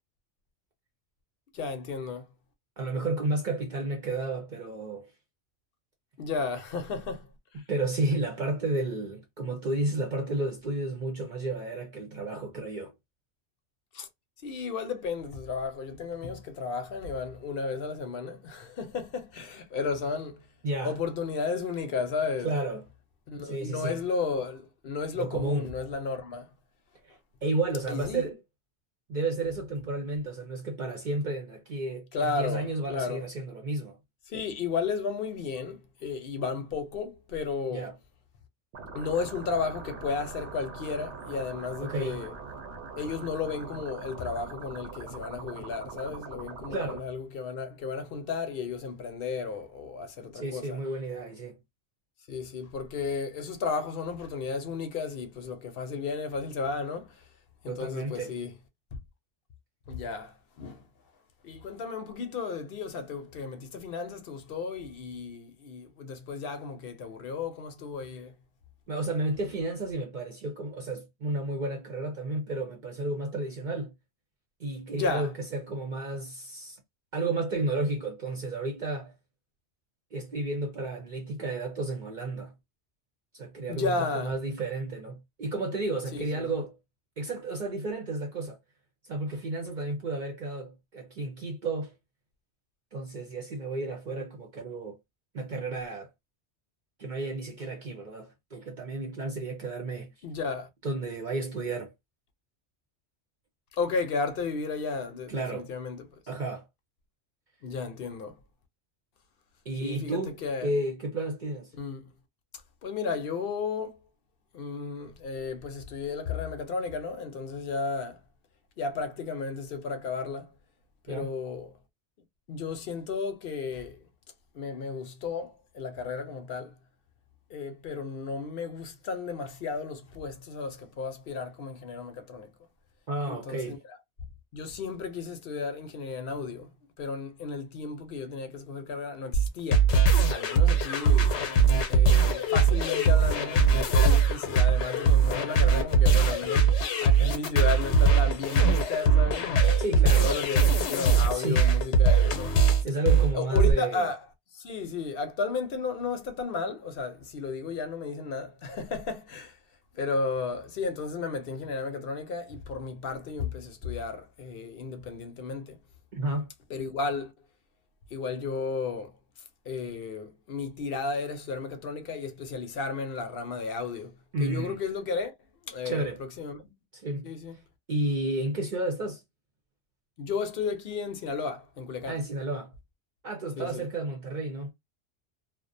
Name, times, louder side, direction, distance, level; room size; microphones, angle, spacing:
voice 1, 1.5-2.3 6.2-7.3 13.9-14.1 14.4-20.5 20.8-22.5 23.3-26.5 27.9-28.3 32.1-33.2 34.3-37.9 38.9-42.3 42.9-50.8 52.3-57.2 57.6-58.5 58.9-59.0 59.9-60.8 61.4-68.3 74.9-75.3 83.7-84.3 86.1-86.5 100.2-100.7 103.8-106.2 107.6-108.4 109.8-110.7 111.8-112.1 112.8-114.0 114.5-118.2 118.8-120.5 121.1-121.7 122.5-124.0 124.5-126.7 127.5-132.5 133.3-133.8 134.5-136.7 137.0-139.9 140.3-141.4 141.9-146.8 147.0-149.7 150.2-152.5 153.3-154.2 154.5-159.6 159.9-165.8 166.7-167.3 168.1-169.1 169.7-175.3 175.7-176.7 177.2-177.5 180.2-182.2 183.6-183.9, left 4 dB, 60° left, 0.8 m, -33 dB
voice 2, 2.8-5.1 7.5-12.9 20.6-21.0 22.4-22.9 23.4-24.0 25.2-25.7 27.0-28.4 29.1-34.0 37.7-37.9 41.8-42.2 46.7-47.0 50.3-51.6 57.7-58.4 68.9-73.9 74.6-76.8 77.1-79.1 80.1-82.5 83.3-86.8 87.2-88.6 89.1-91.9 92.9-95.0 95.3-96.1 97.0-100.1 100.8-101.9 105.3-105.7 106.3-106.7 109.7-111.7 121.1-121.3 133.1-133.8 149.8-150.3 151.3-151.7 152.8-154.1 166.1-166.5 174.3-174.8 175.8-176.2 176.9-177.3 177.9-179.2 182.1-182.7 183.2-184.7, right 2 dB, 50° right, 0.7 m, -32 dB
sound 1, 38.7-47.0, right 4 dB, 80° right, 0.9 m, -42 dB
sound 2, 139.3-153.7, right 4 dB, 80° left, 0.9 m, -21 dB
2.4 x 2.1 x 2.5 m
omnidirectional pair, 1.2 m